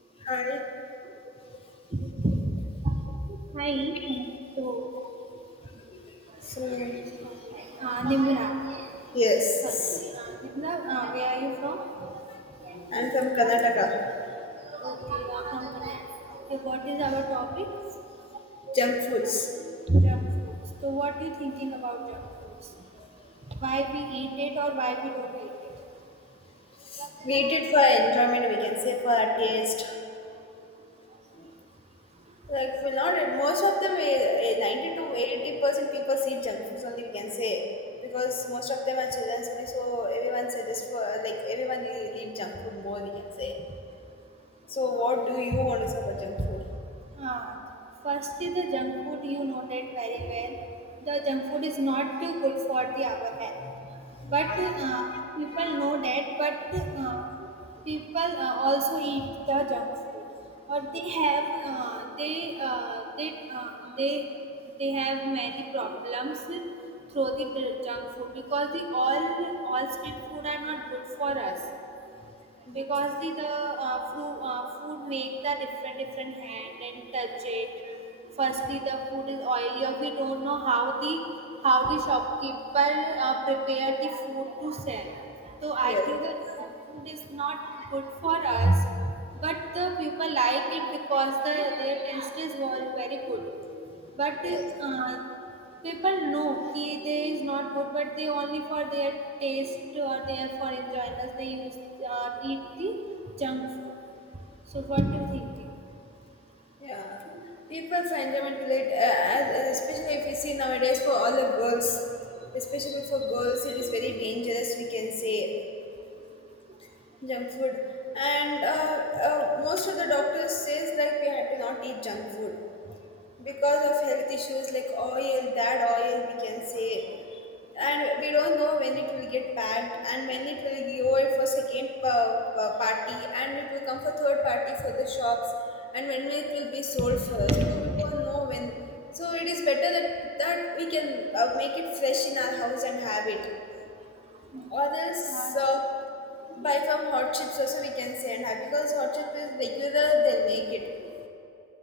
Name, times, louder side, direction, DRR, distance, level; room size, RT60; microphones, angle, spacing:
voice 1, 0.2-0.6 4.0-4.2 5.9-6.1 6.4-7.0 9.1-10.0 12.3-12.4 12.7-14.0 14.2-14.4 16.5-16.6 18.7-19.9 23.0-23.3 26.9-30.0 31.3-31.5 32.5-37.6 37.9-43.5 44.7-46.7 50.3-50.5 53.6-53.9 54.2-55.9 72.7-72.8 76.9-77.0 78.3-78.4 85.8-86.1 93.9-94.0 94.4-94.6 106.8-107.2 107.7-112.0 112.5-115.6 117.2-117.8 118.1-122.5 123.4-127.1 127.3-127.4 127.7-135.4 135.9-138.8 139.1-140.1 140.4-143.4 144.7-145.8 146.5-150.8, left 2 dB, 30° left, 4 dB, 0.9 m, -28 dB
voice 2, 1.9-2.4 2.8-2.9 3.5-4.2 4.6-4.9 7.2-8.9 10.0-12.2 12.6-12.8 14.7-16.0 16.3-17.7 18.7-18.8 19.9-20.5 20.8-22.2 23.6-25.5 27.0-27.4 45.3-45.4 46.4-46.5 47.2-47.5 48.0-50.5 51.1-53.5 54.3-55.0 55.4-57.2 57.9-59.2 59.5-59.9 60.1-60.2 60.7-63.7 64.0-64.2 64.8-66.6 67.1-71.6 72.7-77.7 78.4-81.2 81.6-85.1 85.6-86.3 86.6-86.7 86.9-88.8 89.4-93.4 94.2-95.2 95.8-99.1 99.4-101.7 102.0-102.9 103.4-103.6 104.7-105.5 107.3-107.4 120.2-120.3 137.0-137.1 137.4-137.7 137.9-138.0 142.4-142.5 144.5-144.6 145.3-145.5 146.6-146.7 149.2-149.3, right 2 dB, 35° right, 5 dB, 0.9 m, -29 dB
10.0 x 9.4 x 7.8 m, 2.8 s
head